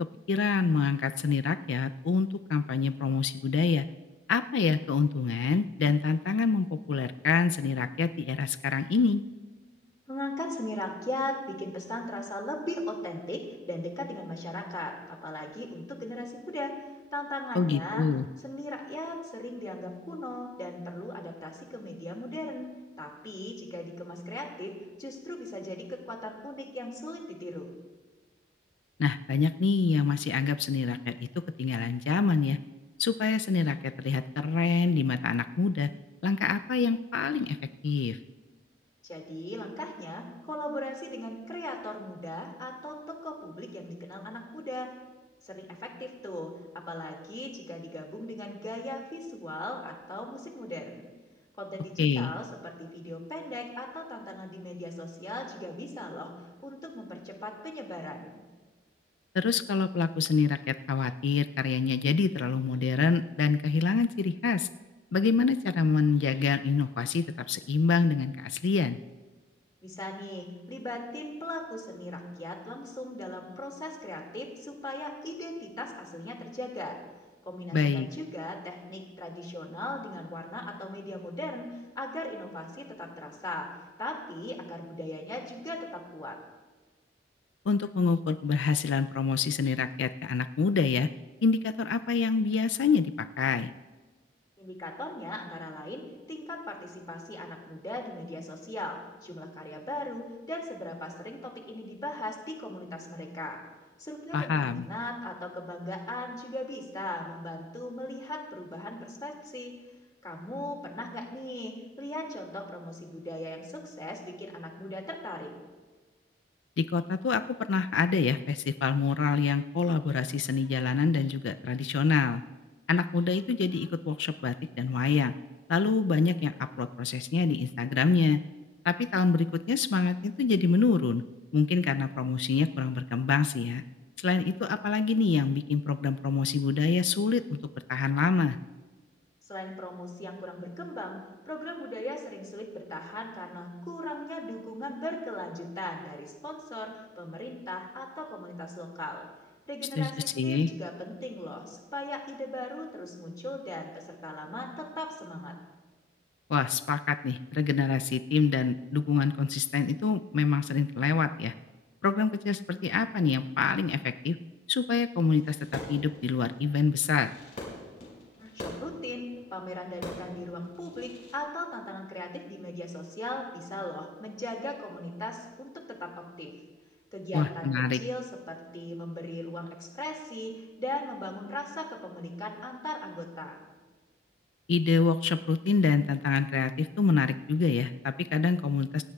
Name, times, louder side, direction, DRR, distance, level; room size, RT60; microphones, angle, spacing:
voice 1, 0.3-3.9 4.3-9.2 17.5-18.3 29.0-31.2 31.6-32.6 33.0-35.9 36.2-37.6 37.8-38.2 52.0-52.3 59.3-64.7 65.1-69.0 77.7-78.1 87.7-91.1 91.4-93.1 93.4-93.7 104.3-104.9 116.8-117.4 117.7-122.4 122.9-125.3 125.7-128.4 128.8-131.2 131.5-133.8 134.2-137.6 137.9-138.6 150.0-150.1 150.4-150.7 156.5-161.5 162.0-164.4 164.7-167.3 177.3-178.0 184.7-189.0, left 5 dB, 90° left, 11 dB, 0.4 m, -26 dB
voice 2, 10.1-18.1 18.4-22.7 23.0-27.7 39.1-44.9 45.4-51.1 51.6-58.3 69.8-77.0 77.5-83.7 84.0-86.4 94.6-96.0 96.3-103.6 104.0-109.7 110.2-115.5 139.5-149.3 149.7-155.6 168.4-176.5 177.1-183.6, left 1 dB, 20° left, 1 dB, 2.2 m, -38 dB
Fireworks, 165.4-171.4, left 1 dB, 45° left, 5.5 m, -44 dB
27.5 x 16.0 x 2.3 m, 1.3 s
head